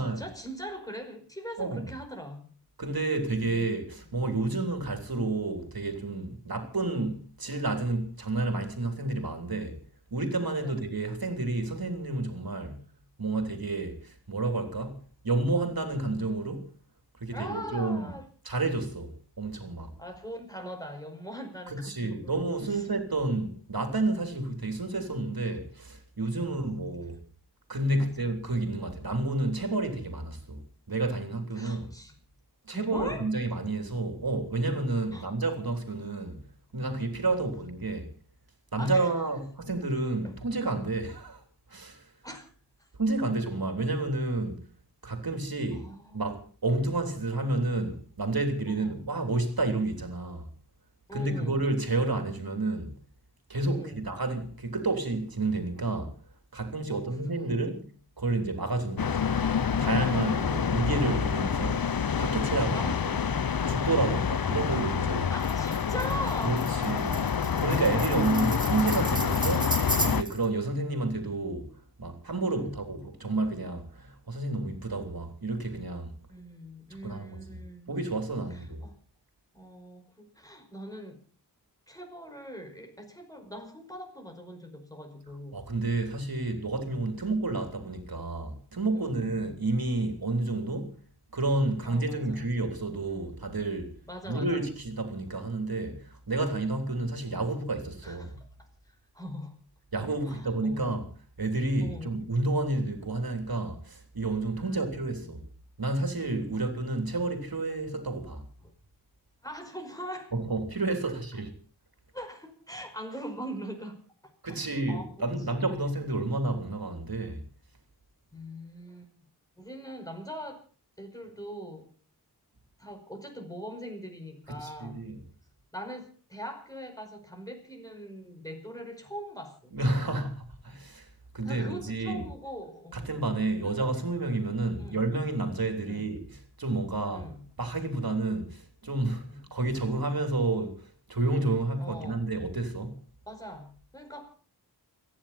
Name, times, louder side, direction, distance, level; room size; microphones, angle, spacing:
voice 1, 0.0-2.5 6.5-6.6 10.6-10.8 12.6-12.8 17.3-18.3 20.0-22.8 26.4-26.7 28.0-28.3 31.5-32.1 32.7-33.3 35.1-35.3 37.3-37.5 38.8-39.1 40.2-40.4 42.2-42.5 45.7-46.2 48.7-49.1 51.1-51.7 53.7-54.1 56.9-57.8 62.7-63.6 65.3-66.6 72.5-72.9 76.3-77.9 78.5-78.9 79.5-81.2 81.9-85.7 88.9-89.4 91.8-92.5 94.1-94.8 96.9-97.1 98.0-98.5 99.1-99.6 100.2-100.9 101.8-102.2 104.5-105.4 106.5-106.6 108.6-108.7 109.4-110.3 112.1-115.9 118.3-119.1 119.6-120.6 121.0-121.9 122.8-125.0 125.7-129.7 131.4-133.9 134.8-135.0 135.9-136.1 137.1-137.5 139.3-139.5 141.8-142.2 143.3-144.3, equal, 10° left, 5.2 m, -42 dB
voice 2, 1.6-1.9 2.8-9.8 10.1-12.8 13.2-16.7 17.2-18.1 18.4-19.9 21.7-27.2 27.7-31.9 32.7-36.4 36.7-38.1 38.7-41.4 41.7-42.0 43.0-44.6 45.0-45.9 46.1-50.5 51.1-52.9 53.5-56.1 56.5-57.8 58.2-59.3 59.7-61.8 62.1-63.0 63.7-65.3 66.4-69.7 70.0-71.7 72.0-76.1 77.0-77.6 77.9-78.8 85.5-90.9 91.3-93.9 94.3-98.3 99.9-101.1 101.4-105.4 105.8-108.4 110.3-111.5 114.4-117.4 124.6-125.2 129.7-131.1 131.3-132.2 132.9-137.3 137.6-143.0, right 2 dB, 60° right, 3.4 m, -30 dB
sound 1, 59.0-70.2, left 7 dB, 60° left, 0.8 m, -27 dB
Tambourine, 65.4-70.4, right 1 dB, 10° right, 2.2 m, -34 dB
29.0 x 10.5 x 4.3 m
wide cardioid pair, 65°, 40 cm